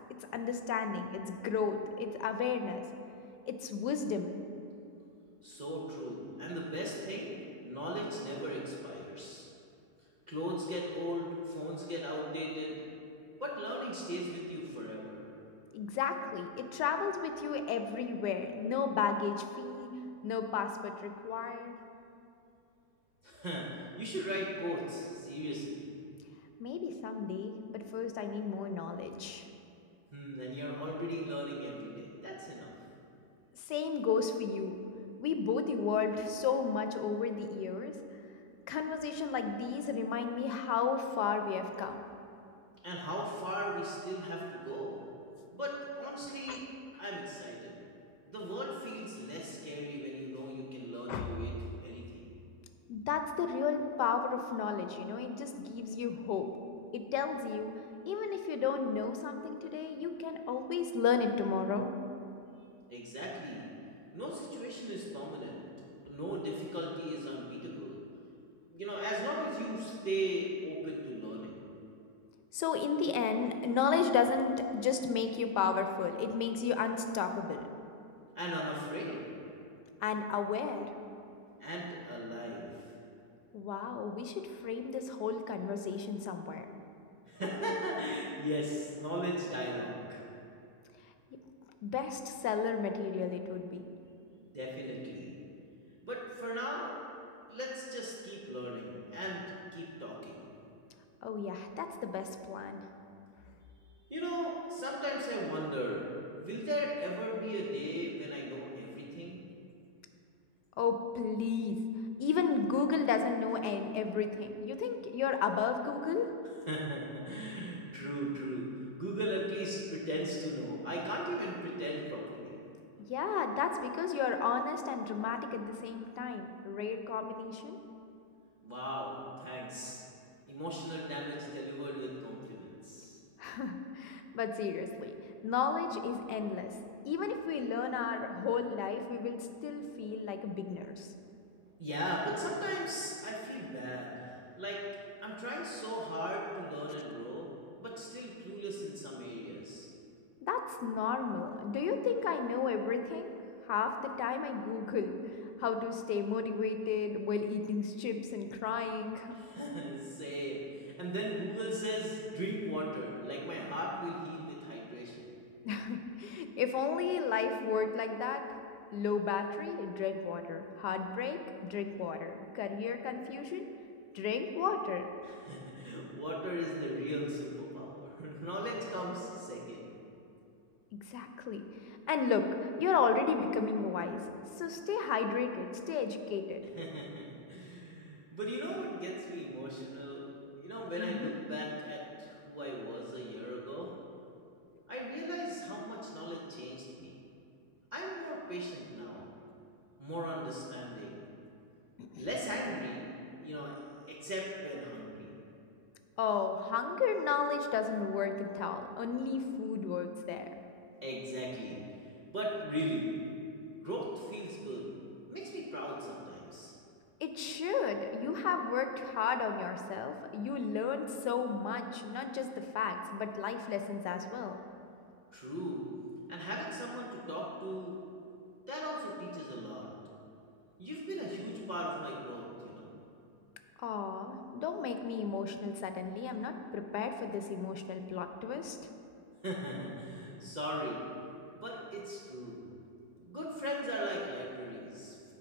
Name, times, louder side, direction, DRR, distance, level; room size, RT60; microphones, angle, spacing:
voice 1, 0.2-2.8 3.5-4.4 15.7-19.9 20.2-21.7 26.6-29.5 33.7-34.8 35.2-38.0 38.7-42.0 46.5-46.6 51.1-51.4 52.9-56.5 56.9-57.7 58.1-61.9 72.5-77.7 80.0-80.9 83.5-86.7 91.8-93.9 101.2-102.8 110.8-111.8 112.2-116.3 123.0-127.8 133.4-135.1 135.4-136.7 137.0-141.1 150.4-153.3 153.6-159.3 165.6-168.4 168.9-171.4 171.7-173.6 174.1-175.1 181.1-184.2 184.6-186.6 191.0-191.3 202.0-202.3 206.2-210.5 217.2-224.6 233.8-238.8, left 6 dB, 85° left, 8 dB, 1.2 m, -33 dB
voice 2, 5.4-7.3 7.6-9.5 10.3-12.8 13.4-15.3 23.2-25.8 30.1-32.7 42.8-45.1 45.5-46.7 47.0-47.8 48.3-52.2 62.9-63.7 64.1-65.6 66.0-68.0 68.7-71.7 78.3-79.3 81.6-83.0 87.3-90.2 94.4-95.3 96.0-96.9 97.5-100.5 103.9-109.5 116.7-122.6 128.6-130.0 130.5-133.2 141.8-144.8 145.2-147.5 147.8-149.9 159.3-165.3 175.2-179.9 186.8-190.3 190.6-193.9 194.9-197.1 197.9-199.3 200.0-201.2 202.2-203.1 203.4-203.8 204.1-205.3 211.0-211.8 212.3-213.1 213.8-214.9 215.3-216.7 225.3-225.8 226.3-228.0 228.7-229.9 230.8-232.9 239.4-241.0 241.6-242.6 243.1-245.3, equal, 40° right, -4 dB, 0.7 m, -38 dB
8.5 x 4.5 x 5.2 m, 2.6 s
omnidirectional pair, 1.7 m